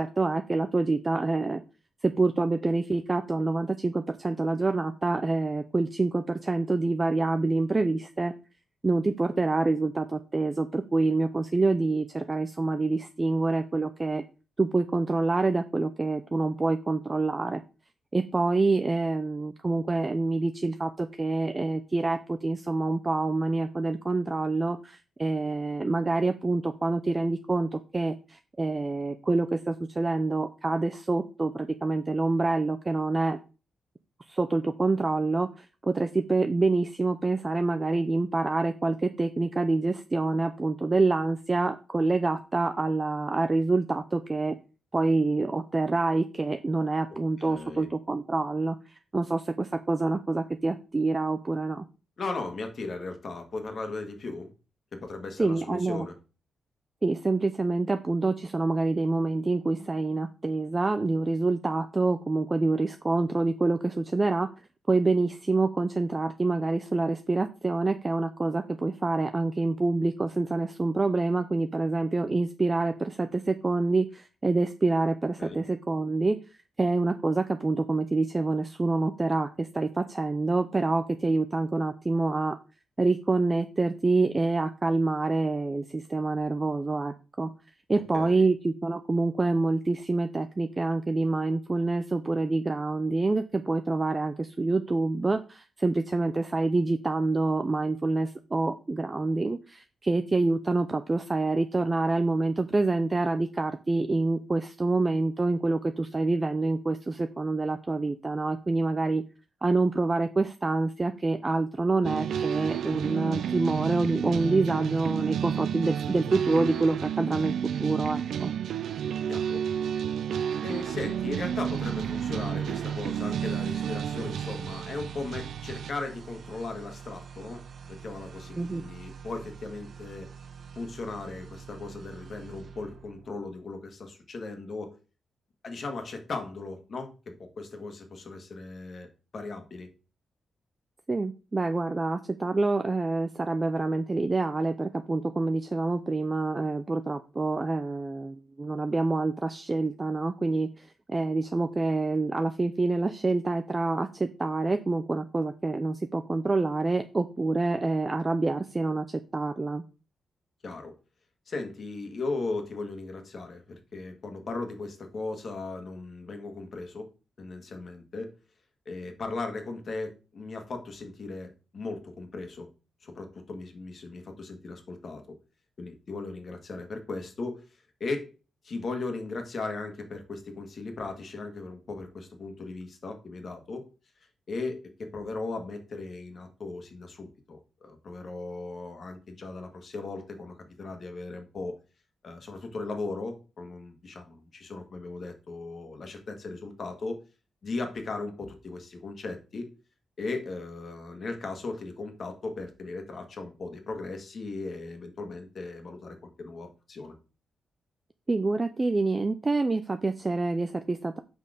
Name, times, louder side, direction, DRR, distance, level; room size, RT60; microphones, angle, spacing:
voice 1, 0.0-1.6 2.0-8.3 8.8-14.2 14.6-17.6 18.1-33.4 34.3-44.5 44.9-51.8 55.4-56.1 57.0-64.5 64.9-76.4 76.8-82.6 83.0-87.5 87.9-109.2 109.6-117.5 117.8-118.5 128.6-128.8 141.1-159.8 208.3-211.2, right 3 dB, 20° right, 8 dB, 0.4 m, -27 dB
voice 2, 47.1-47.9 52.2-54.5 54.9-56.1 75.4-75.6 87.9-88.5 119.3-119.6 120.6-127.6 128.0-130.3 130.7-135.0 135.6-139.1 139.3-139.9 160.6-160.9 161.5-167.1 167.4-168.3 168.8-172.7 173.0-175.4 175.8-177.6 178.0-178.3 178.6-183.9 184.5-191.8 192.2-197.2 197.6-199.7 200.2-207.1, left 3 dB, 45° left, 5 dB, 1.7 m, -37 dB
sound 1, 112.0-125.9, right 9 dB, 90° right, 0.4 m, -31 dB
sound 2, 120.7-133.8, right 6 dB, 50° right, 0.7 m, -46 dB
6.4 x 5.3 x 5.0 m, 0.33 s
wide cardioid pair, 140°, 0 cm